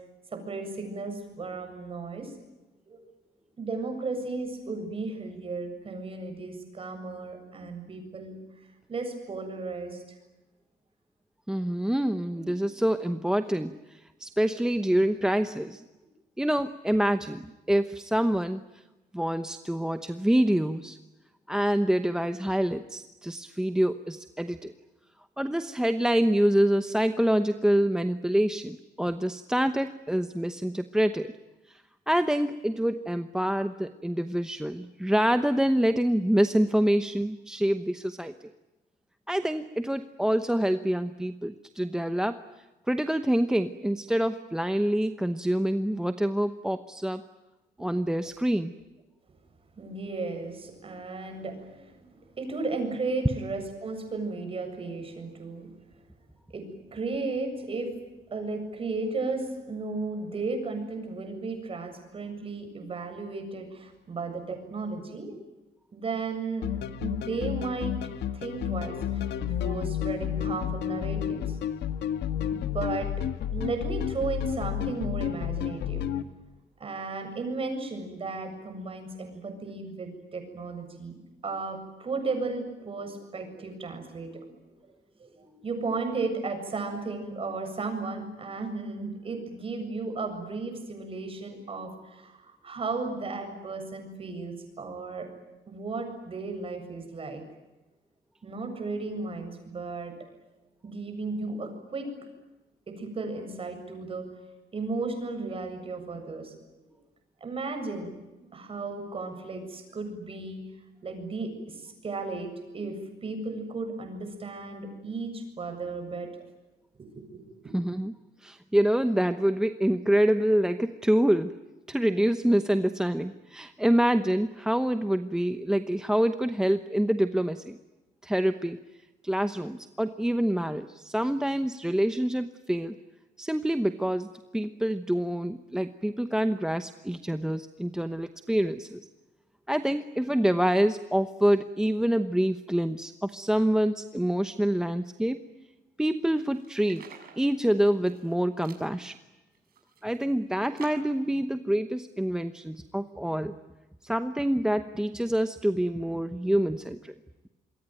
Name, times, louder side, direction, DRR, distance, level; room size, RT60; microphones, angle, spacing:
voice 1, 0.3-2.3 2.9-3.0 3.6-8.3 8.9-10.0 12.4-12.5 48.3-48.4 49.8-55.7 56.5-57.9 58.3-65.4 65.9-66.7 67.0-68.0 68.3-71.6 72.5-73.1 73.5-76.1 76.8-81.2 81.4-84.5 85.2-95.3 95.7-97.4 98.4-100.1 100.8-102.1 102.9-104.3 104.7-106.6 107.4-108.1 108.4-110.6 111.0-116.3 117.0-117.2, right 3 dB, 35° right, 6 dB, 7.4 m, -34 dB
voice 2, 11.5-15.8 16.4-18.6 19.1-21.0 21.5-24.7 25.4-31.3 31.7-38.3 39.3-42.4 42.9-47.2 47.8-48.7 117.7-118.1 118.4-121.6 121.9-127.8 128.2-128.8 129.2-133.0 133.4-139.0 139.7-145.4 146.0-147.1 147.4-149.2 150.0-153.6 154.0-157.1, right 1 dB, 5° right, 9 dB, 0.9 m, -26 dB
sound 1, 66.6-76.2, left 9 dB, 90° left, 1.8 m, -31 dB
sound 2, 146.4-147.4 147.9-148.3 148.6-148.9 149.5-150.2 150.8-151.2, right 7 dB, 60° right, 6.2 m, -49 dB
27.0 x 23.0 x 9.2 m, 1.1 s
cardioid pair, 145°, 17 cm